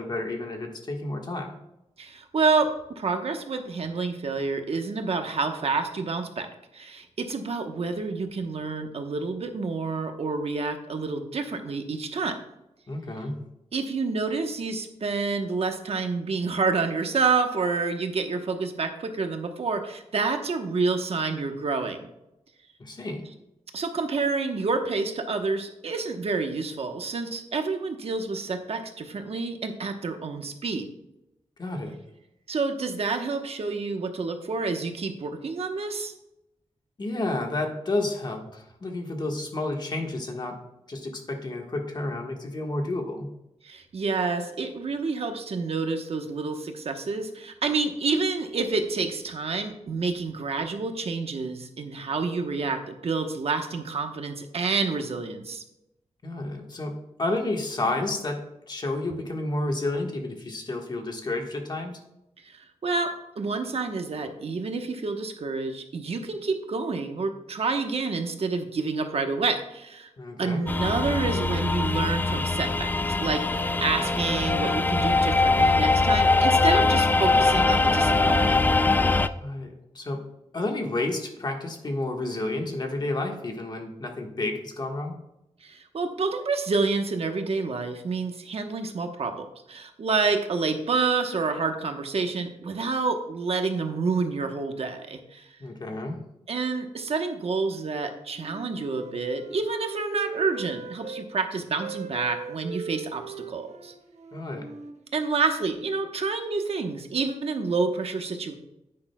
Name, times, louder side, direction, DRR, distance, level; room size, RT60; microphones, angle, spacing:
voice 1, 0.0-1.6 12.9-13.4 22.8-23.2 31.6-32.0 37.0-40.6 40.9-43.3 56.2-56.9 57.2-58.4 58.7-62.0 70.2-70.7 79.4-80.2 80.5-85.2 95.6-96.2 104.3-104.7, left 2 dB, 40° left, 3 dB, 1.3 m, -30 dB
voice 2, 2.0-2.7 3.0-6.5 6.7-12.4 13.7-22.0 23.7-30.9 32.5-36.1 43.6-55.6 62.4-63.1 63.4-70.1 70.4-78.6 85.6-95.5 96.5-103.9 105.1-108.5, right 4 dB, 60° right, 6 dB, 1.0 m, -28 dB
sound 1, 70.7-79.3, left 3 dB, 15° left, 0.3 m, -22 dB
Wind instrument woodwind instrument, 98.3-101.3 101.8-105.6, right 5 dB, 75° right, 1.0 m, -40 dB
10.0 x 8.7 x 2.2 m, 0.90 s
wide cardioid pair, 135°, 12 cm